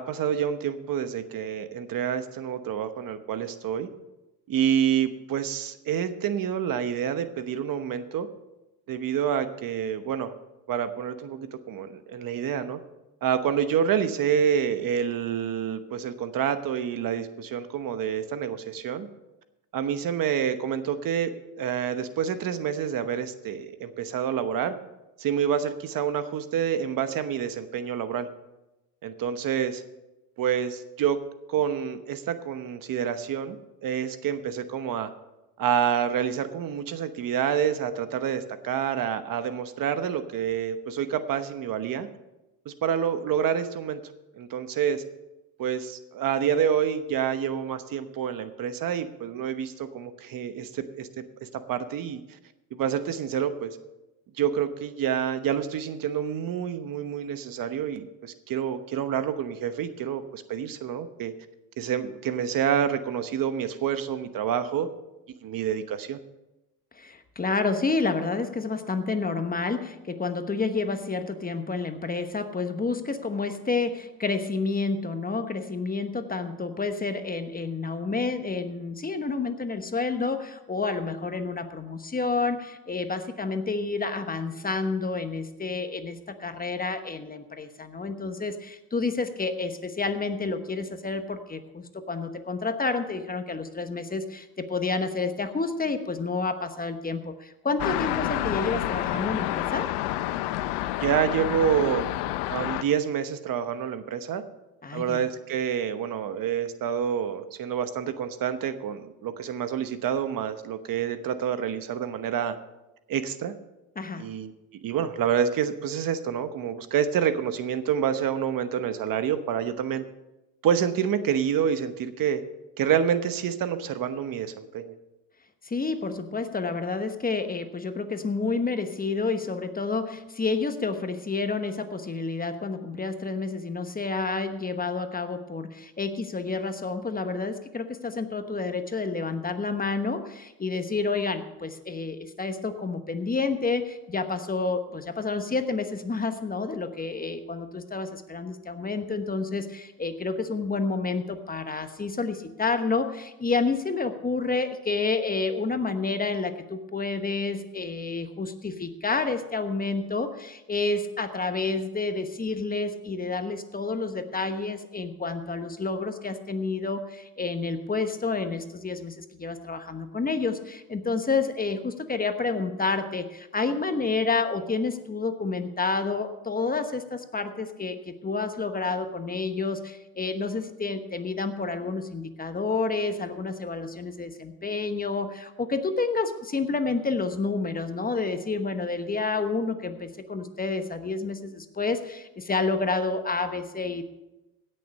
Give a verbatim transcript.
Ha pasado ya un tiempo desde que entré a este nuevo trabajo en el cual estoy y pues he tenido la idea de pedir un aumento debido a que, bueno, para ponerte un poquito como en, en la idea, ¿no? Ah, cuando yo realicé el, pues el contrato y la discusión como de esta negociación, a mí se me comentó que eh, después de tres meses de haber este, empezado a laborar, sí me iba a hacer quizá un ajuste en base a mi desempeño laboral. Entonces, pues yo con esta consideración es que empecé como a, a realizar como muchas actividades, a tratar de destacar, a, a demostrar de lo que pues soy capaz y mi valía, pues para lo- lograr este aumento. Entonces, pues a día de hoy ya llevo más tiempo en la empresa y pues no he visto como que este, este, esta parte y, y para serte sincero, pues yo creo que ya, ya lo estoy sintiendo muy, muy, muy necesario y pues quiero, quiero hablarlo con mi jefe y quiero pues pedírselo, ¿no? Que, que, se- que me sea reconocido mi esfuerzo, mi trabajo y mi dedicación. Claro, sí, la verdad es que es bastante normal que cuando tú ya llevas cierto tiempo en la empresa, pues busques como este crecimiento, ¿no? Crecimiento tanto puede ser en, en aumen- en sí, en un aumento en el sueldo o a lo mejor en una promoción, eh, básicamente ir avanzando en este, en esta carrera en la empresa, ¿no? Entonces, tú dices que especialmente lo quieres hacer porque justo cuando te contrataron te dijeron que a los tres meses te podían hacer este ajuste y pues no ha pasado el tiempo. ¿Cuánto tiempo es el que ya llevas trabajando en la empresa? Ya llevo am, diez meses trabajando en la empresa. La Ah, verdad ya. es que, bueno, he estado siendo bastante constante con lo que se me ha solicitado, más lo que he tratado de realizar de manera extra. Ajá. Y, y bueno, la verdad es que es, pues es esto, ¿no? Como buscar este reconocimiento en base a un aumento en el salario para yo también, pues sentirme querido y sentir que, que realmente sí están observando mi desempeño. Sí, por supuesto. La verdad es que, eh, pues yo creo que es muy merecido y sobre todo si ellos te ofrecieron esa posibilidad cuando cumplías tres meses y no se ha llevado a cabo por X o Y razón, pues la verdad es que creo que estás en todo tu derecho de levantar la mano y decir, oigan, pues eh, está esto como pendiente, ya pasó, pues ya pasaron siete meses más, ¿no? De lo que eh, cuando tú estabas esperando este aumento. Entonces, eh, creo que es un buen momento para así solicitarlo y a mí se me ocurre que eh, una manera en la que tú puedes eh, justificar este aumento es a través de decirles y de darles todos los detalles en cuanto a los logros que has tenido en el puesto en estos diez meses que llevas trabajando con ellos. Entonces, eh, justo quería preguntarte, ¿hay manera o tienes tú documentado todas estas partes que, que tú has logrado con ellos? Eh, no sé si te, te midan por algunos indicadores, algunas evaluaciones de desempeño, o que tú tengas simplemente los números, ¿no? De decir, bueno, del día uno que empecé con ustedes a diez meses después, se ha logrado A, B, C y D.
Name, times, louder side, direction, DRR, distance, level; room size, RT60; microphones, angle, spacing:
voice 1, 0.0-3.9 4.5-8.3 8.9-10.3 10.7-12.8 13.2-19.1 19.7-24.7 25.2-28.3 29.0-29.8 30.4-31.2 31.5-33.6 33.8-35.1 35.6-42.1 42.7-44.0 44.4-45.0 45.6-51.1 51.5-52.2 52.7-53.7 54.4-61.3 61.8-64.9 65.4-66.2 101.0-102.0 102.5-104.4 104.9-112.6 113.1-113.5 114.2-114.5 114.8-120.0 120.6-122.4 122.8-124.9, right 8 dB, 55° right, 11 dB, 1.0 m, -27 dB
voice 2, 66.9-99.9 104.8-105.2 114.0-114.3 125.6-194.0, left 4 dB, 20° left, 9 dB, 1.1 m, -29 dB
sound 1, 97.8-102.8, left 14 dB, 90° left, 0.7 m, -29 dB
17.0 x 6.7 x 5.4 m, 0.98 s
supercardioid pair, 80°, 39 cm